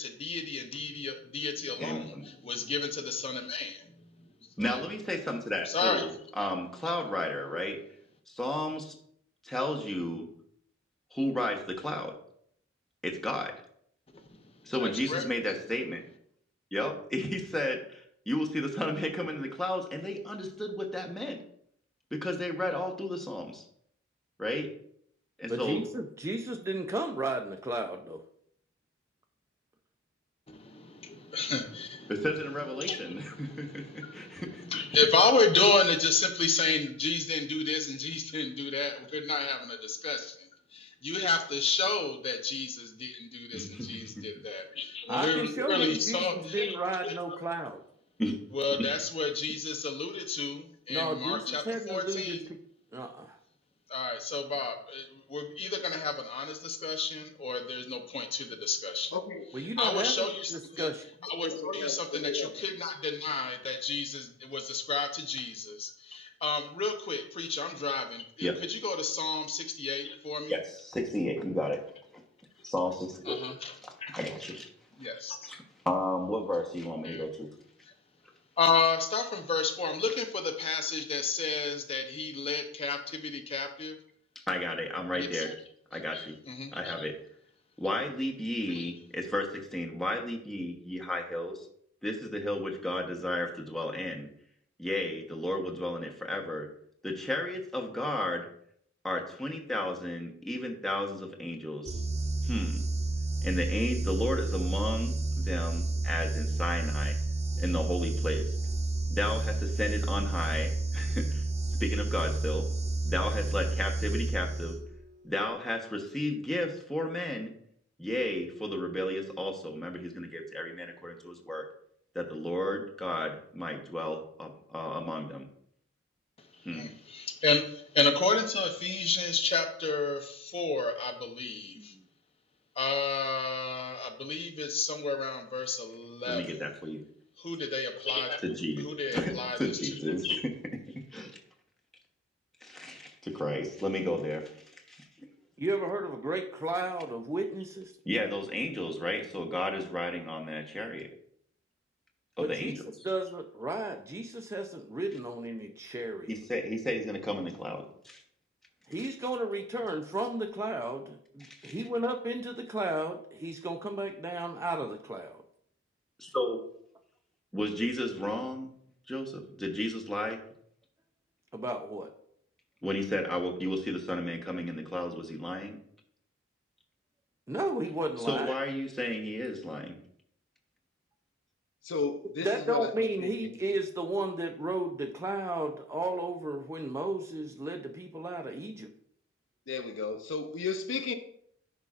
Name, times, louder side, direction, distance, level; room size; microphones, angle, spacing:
voice 1, 0.0-3.8 4.6-4.8 5.7-6.1 14.7-15.2 30.5-32.1 32.8-40.5 40.7-46.8 47.0-47.1 48.5-52.5 53.9-59.1 59.8-60.9 61.2-70.5 73.3-73.7 74.0-74.1 75.0-75.5 77.0-77.2 78.6-84.0 85.1-85.5 86.1-87.1 88.7-88.9 126.7-131.9 132.8-136.6 137.4-138.4 138.8-139.6 140.2-140.4, left 4 dB, 30° left, 0.7 m, -31 dB
voice 2, 1.8-2.2 4.6-7.8 8.3-8.9 9.4-10.3 11.1-12.2 13.0-13.6 14.7-16.0 16.7-21.4 22.1-23.6 24.4-24.7 25.4-25.8 32.1-34.8 43.5-44.6 48.2-48.4 48.8-48.9 68.4-68.6 70.5-71.8 72.6-73.4 73.8-74.7 75.4-77.5 84.3-85.5 85.9-86.4 86.7-87.2 87.8-91.7 92.0-94.3 94.8-96.7 97.0-98.5 99.0-102.0 102.4-102.8 103.4-107.2 107.6-108.5 109.1-111.4 111.8-112.7 113.0-114.8 115.2-117.5 118.0-121.6 122.1-125.5 126.6-126.9 136.2-137.0 138.4-138.9 139.1-140.5 141.1-141.4 142.6-144.6 144.9-145.0 148.0-151.1 152.4-152.8 156.3-158.2 161.4-161.7 166.3-166.6 167.5-168.7 169.1-170.4 172.8-175.8 178.3-180.0, left 1 dB, ahead, 1.0 m, -33 dB
voice 3, 25.5-28.2 45.1-47.8 50.9-52.6 52.9-53.4 59.5-61.1 131.8-132.0 145.6-147.9 152.4-152.8 153.0-156.4 158.9-165.3 171.5-172.1 177.5-178.5 182.4-188.9, right 1 dB, 15° right, 0.4 m, -34 dB
voice 4, 59.1-59.5 60.1-60.2 61.4-62.5 181.8-183.6 189.7-191.1, left 4 dB, 70° left, 0.6 m, -34 dB
sound 1, 101.9-115.0, right 2 dB, 35° right, 1.5 m, -31 dB
10.5 x 5.4 x 2.4 m
head